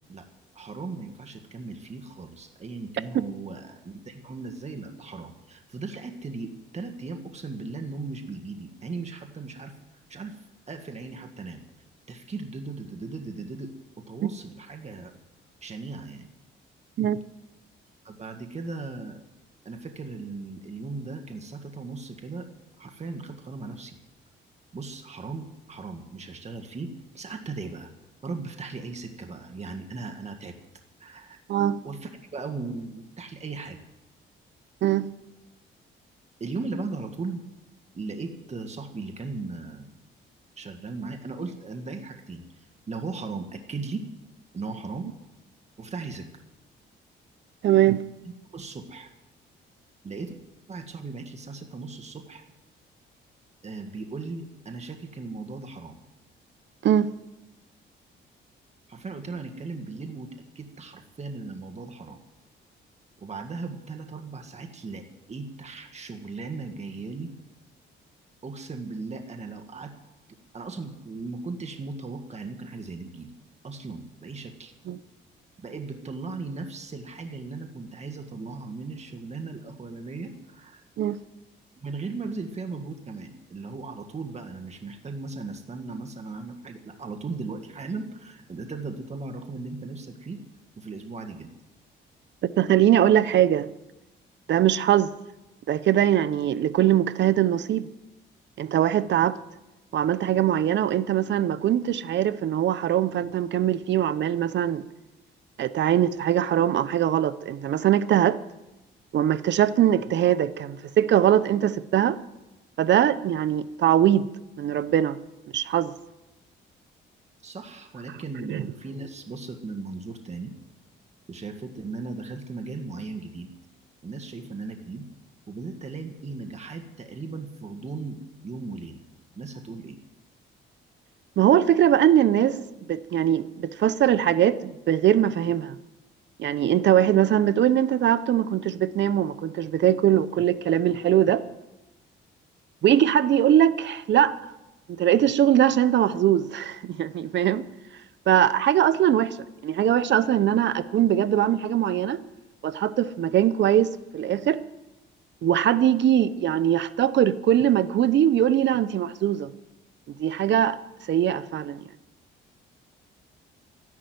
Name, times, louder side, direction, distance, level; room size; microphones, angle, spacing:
voice 1, 0.5-9.7 10.1-10.4 10.7-11.6 12.1-15.1 15.6-16.3 18.0-19.2 19.6-22.5 22.8-23.9 24.7-27.9 28.2-30.5 31.0-31.4 31.8-33.8 36.4-37.4 37.9-39.9 40.6-44.1 44.5-45.1 45.8-46.3 48.5-49.1 50.0-50.3 50.7-52.4 53.6-56.0 58.9-62.2 63.2-67.3 68.4-69.9 70.5-73.3 73.6-74.7 75.6-80.8 81.8-90.4 90.8-91.5 117.4-120.5 121.3-123.5 124.0-125.1 125.5-129.0 129.4-130.0, right 3 dB, 35° right, 1.8 m, -37 dB
voice 2, 47.6-48.0 56.8-57.1 74.9-75.0 81.0-81.2 92.6-93.7 94.5-95.1 95.7-97.9 98.6-99.4 99.9-104.8 105.6-108.4 109.1-112.2 112.8-114.3 114.6-115.2 115.5-115.9 118.5-118.6 131.4-132.6 132.9-135.8 136.4-141.4 142.8-144.3 144.9-147.7 148.3-149.4 149.6-152.2 152.6-154.6 155.4-159.5 160.2-160.8 161.1-161.8, right 11 dB, 65° right, 0.8 m, -21 dB
13.0 x 11.0 x 9.4 m
cardioid pair, 90°, 20 cm